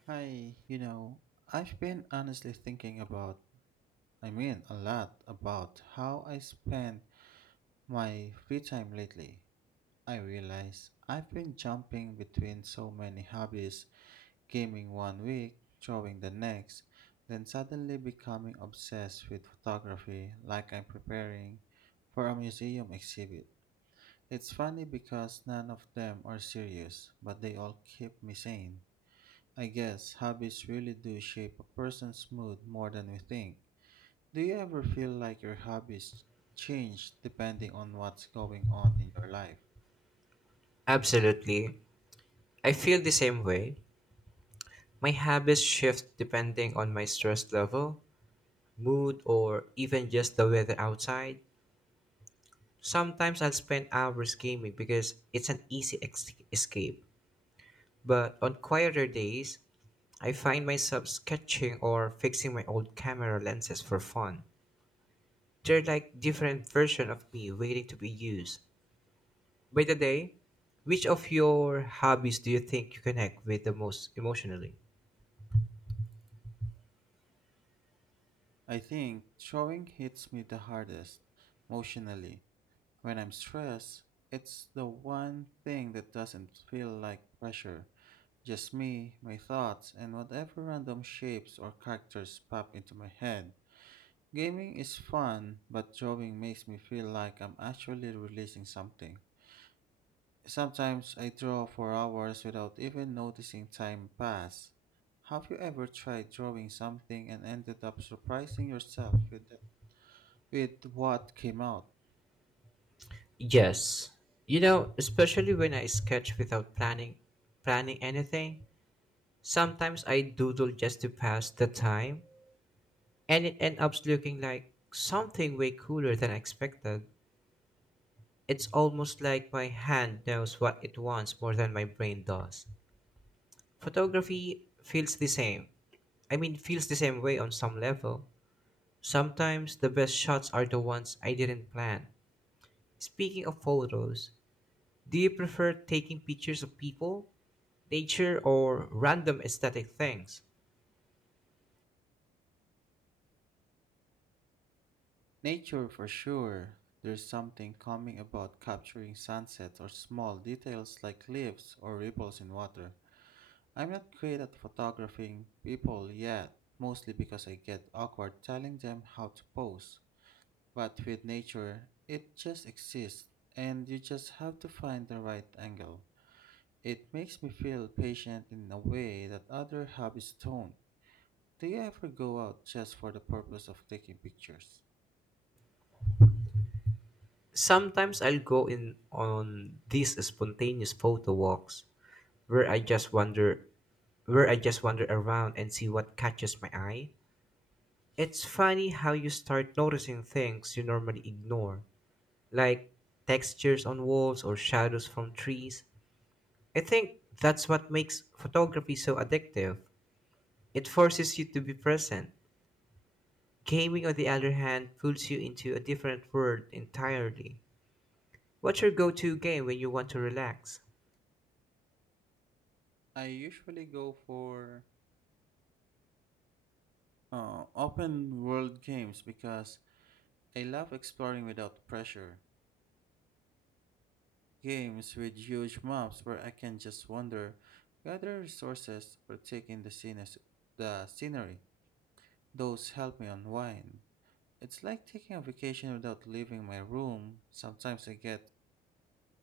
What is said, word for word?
Hi, you know, I've been honestly thinking about, I mean, a lot about how I spend my free time lately. I realize I've been jumping between so many hobbies, gaming one week, drawing the next, then suddenly becoming obsessed with photography like I'm preparing for a museum exhibit. It's funny because none of them are serious, but they all keep me sane. I guess hobbies really do shape a person's mood more than we think. Do you ever feel like your hobbies change depending on what's going on in your life? Absolutely. I feel the same way. My habits shift depending on my stress level, mood, or even just the weather outside. Sometimes I'll spend hours gaming because it's an easy ex- escape. But on quieter days, I find myself sketching or fixing my old camera lenses for fun. They're like different version of me waiting to be used. By the day, which of your hobbies do you think you connect with the most emotionally? I think drawing hits me the hardest emotionally. When I'm stressed, it's the one thing that doesn't feel like pressure. Just me, my thoughts, and whatever random shapes or characters pop into my head. Gaming is fun, but drawing makes me feel like I'm actually releasing something. Sometimes I draw for hours without even noticing time pass. Have you ever tried drawing something and ended up surprising yourself with it, with what came out? Yes. You know, especially when I sketch without planning planning anything, sometimes I doodle just to pass the time and it ends up looking like something way cooler than I expected. It's almost like my hand knows what it wants more than my brain does. Photography feels the same. I mean, feels the same way on some level. Sometimes the best shots are the ones I didn't plan. Speaking of photos, do you prefer taking pictures of people, nature, or random aesthetic things? Nature for sure. There's something calming about capturing sunsets or small details like leaves or ripples in water. I'm not great at photographing people yet, mostly because I get awkward telling them how to pose. But with nature, it just exists, and you just have to find the right angle. It makes me feel patient in a way that other hobbies don't. Do you ever go out just for the purpose of taking pictures? Sometimes I'll go in on these spontaneous photo walks where I just wander where I just wander around and see what catches my eye. It's funny how you start noticing things you normally ignore, like textures on walls or shadows from trees. I think that's what makes photography so addictive. It forces you to be present. Gaming, on the other hand, pulls you into a different world entirely. What's your go to game when you want to relax? I usually go for uh, open world games because I love exploring without pressure. Games with huge maps where I can just wander, gather resources, or take in the, scene- the scenery. Those help me unwind. It's like taking a vacation without leaving my room. Sometimes I get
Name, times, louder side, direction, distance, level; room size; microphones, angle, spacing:
voice 1, 0.1-1.2 1.5-3.3 4.2-7.5 7.9-9.4 10.1-15.5 15.8-21.9 22.2-23.4 24.0-28.8 29.1-31.5 31.8-33.5 33.8-36.2 36.6-39.6 78.7-82.4 83.0-84.0 84.3-99.7 100.4-104.7 105.2-109.4 110.0-111.8 155.4-156.8 157.0-166.5 166.8-169.3 169.5-170.4 170.8-173.2 173.5-176.0 176.3-180.7 181.0-181.2 181.6-184.8 223.2-224.8 227.3-230.2 230.5-232.4 234.6-240.4 240.8-241.6 242.2-242.3 242.5-243.9 244.7-248.5, right 11 dB, 60° right, 0.7 m, -40 dB
voice 2, 38.6-38.9 40.9-41.7 42.6-43.7 44.7-47.9 48.8-51.4 52.8-56.9 58.0-59.6 60.2-64.4 65.6-68.6 69.7-70.3 70.9-74.7 75.5-75.7 76.0-76.1 76.6-76.7 109.1-109.2 113.1-114.1 114.5-117.1 117.6-118.6 119.4-122.2 123.3-124.6 124.9-127.0 128.5-132.6 133.8-134.5 134.9-135.6 136.3-138.2 139.0-142.1 143.2-144.3 145.1-147.2 147.9-150.4 186.0-187.0 187.5-191.8 192.1-192.2 192.5-193.6 194.3-197.1 198.2-201.8 202.5-202.8 203.3-205.8 206.7-207.1 207.4-209.8 210.7-212.3 213.7-217.5 218.6-220.8, right 1 dB, ahead, 1.3 m, -30 dB
22.0 x 7.8 x 3.8 m
cardioid pair, 110°, 17 cm